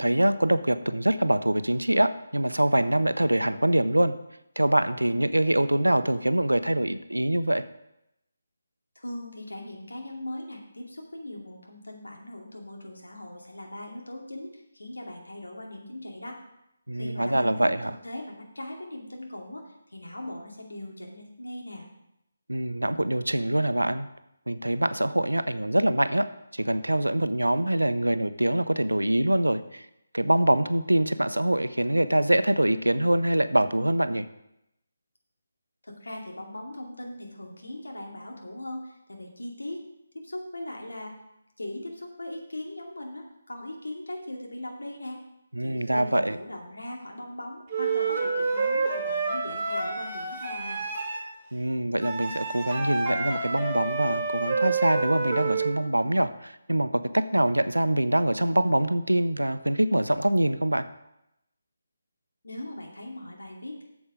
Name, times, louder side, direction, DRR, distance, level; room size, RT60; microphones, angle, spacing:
voice 1, 0.0-4.1 4.6-7.6 16.9-17.9 22.5-24.1 24.5-26.3 26.5-29.8 30.1-34.3 45.5-46.4 51.5-60.8, right 1 dB, 90° right, 12 dB, 0.6 m, -24 dB
voice 2, 9.0-16.4 16.9-21.9 35.8-39.8 40.1-41.2 41.6-45.2 45.6-50.9 62.4-63.9, left 1 dB, 80° left, 0 dB, 2.4 m, -39 dB
Wind instrument woodwind instrument, 47.7-51.2 52.0-55.8, right 4 dB, 20° right, 4.0 m, -28 dB
8.5 x 7.2 x 5.1 m, 0.84 s
figure-of-eight pair, 150°, 0 cm